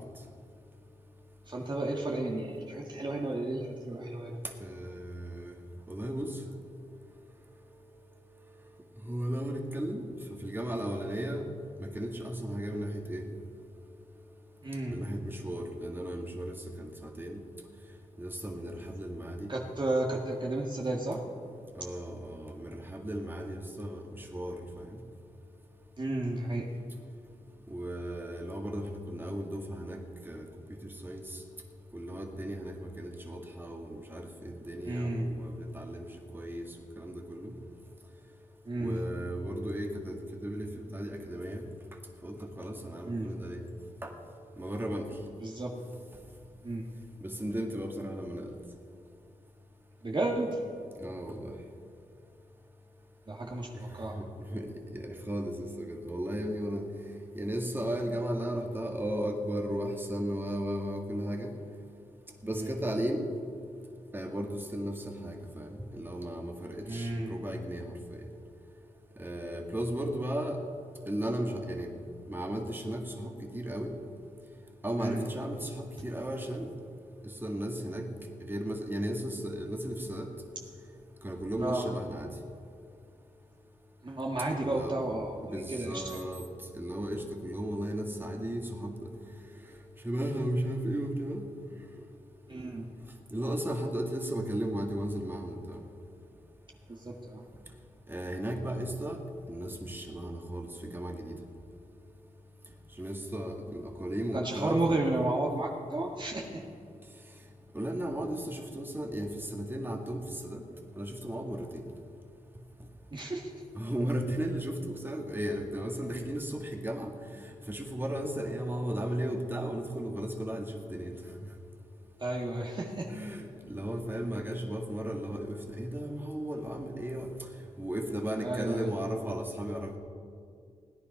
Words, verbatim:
فانت بقى ايه الفرق يعني الحاجات الحلوه هنا ولا ايه الحاجات اللي حلوه هنا؟ أه والله بص، هو لو هنتكلم ففي الجامعة الأولانية ما كانتش أحسن حاجة من ناحية إيه؟ من ناحية مشوار، لأن أنا المشوار لسه كان ساعتين لسه من الرحاب للمعادي. كانت كانت اكاديميه السادات صح؟ اه اه من الرحاب للمعادي لسه مشوار فاهم؟ امم حقيقي. واللي هو برضه احنا كنا أول دفعة هناك كمبيوتر ساينس، واللي هو الدنيا هناك ما كانتش واضحة ومش عارف ايه الدنيا امم وما بنتعلمش كويس والكلام ده كله. امم وبرضه ايه كانت كاتب لي في بتاع دي أكاديمية، فقلت طب خلاص أنا هعمل كل ده ليه؟ ما أجرب أمشي. بالظبط. امم بس ندمت بقى بصراحة لما نقلت. بجد؟ اه والله ده حاجه مش متوقعه. يعني خالص لسه بجد والله يا ابني، وانا يعني لسه اه الجامعة اللي انا رحتها اه اكبر واحسن و و و وكل حاجة، بس امم كتعليم آه برضه ستيل نفس الحاجة فاهم، اللي هو ما ما فرقتش امم ربع جنيه حرفيا. آه بلس برضه بقى اللي انا مش يعني ما عملتش هناك صحاب كتير قوي، او ما عرفتش امم اعمل صحاب كتير قوي عشان لسه الناس هناك غير مثلا، يعني لسه الس- الناس اللي في السادات كانوا كلهم ناس شبهنا اه عادي. اه معادي بقى وبتاع اه وبعد كده قشطه. بالظبط، اللي هو قشطة كلهم والله ناس عادي صحاب شبهنا ومش عارف ايه وبتاع، امم اللي هو اصلا لحد دلوقتي لسه بكلمهم عادي وانزل معاهم وبتاع. بالظبط اه آه هناك بقى قشطة الناس مش شبهنا خالص في جامعة جديدة، عشان لسه الأقاليم ما كانش حوار وبتاع. مغري من معوض معاك في الجامعه؟ ولا انا معاذ لسه شفته مثلا يعني في السنتين اللي قعدتهم في السادات انا شفت معاذ مرتين. هو مرتين اللي شفته بسبب يعني كنا مثلا داخلين الصبح الجامعة فشوفوا بره مثلا ايه يا معاذ عامل ايه وبتاع، وندخل وخلاص كل واحد يشوف دنيته. ايوه اللي هو فاهم ما جاش بقى في مرة اللي هو وقفنا ايه ده ما هو اللي عامل ايه، ووقفنا بقى ايوه نتكلم ايوه وأعرفه على أصحابي يعرفوا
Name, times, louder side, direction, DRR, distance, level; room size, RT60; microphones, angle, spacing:
voice 1, 1.5-4.4 14.6-15.0 19.5-21.2 26.0-26.7 34.8-35.3 38.6-39.0 43.0-43.3 45.4-45.7 46.6-46.9 50.0-50.6 53.3-54.2 62.5-62.7 66.8-67.4 75.0-75.3 81.6-81.9 84.0-86.2 92.5-92.9 96.9-97.4 104.3-106.6 113.1-113.5 122.2-123.1 128.4-128.9, right 2 dB, 35° right, -1 dB, 1.7 m, -32 dB
voice 2, 4.6-5.5 5.9-6.3 9.1-10.0 10.4-11.4 11.8-13.2 14.9-16.9 17.2-17.4 18.2-18.7 19.0-19.5 21.8-24.0 24.3-24.5 27.7-30.0 30.3-30.4 31.0-31.2 31.9-34.3 34.7-35.4 35.7-36.0 36.3-36.6 37.0-37.5 38.8-40.2 40.4-40.7 40.9-41.6 42.2-43.6 44.0-44.1 44.6-45.1 47.2-48.4 51.0-51.4 54.1-54.3 54.5-54.7 54.9-55.5 55.8-56.8 57.4-61.5 62.4-63.2 64.1-64.9 65.2-65.7 66.0-67.8 68.1-68.2 69.2-70.6 71.1-71.9 72.3-73.9 74.8-75.7 76.0-76.7 77.4-78.1 78.5-80.3 81.2-82.3 84.6-84.9 85.4-86.4 86.8-89.1 90.1-91.4 93.3-95.6 98.1-99.2 99.5-100.6 100.9-101.3 103.0-105.0 107.8-110.6 111.0-111.6 113.8-114.7 115.0-117.1 117.7-120.6 120.9-121.1 123.1-123.4 123.7-127.3 127.8-130.0, right 1 dB, 15° right, 2 dB, 1.8 m, -35 dB
17.5 x 10.0 x 5.4 m, 2.3 s
cardioid pair, 70°, 14 cm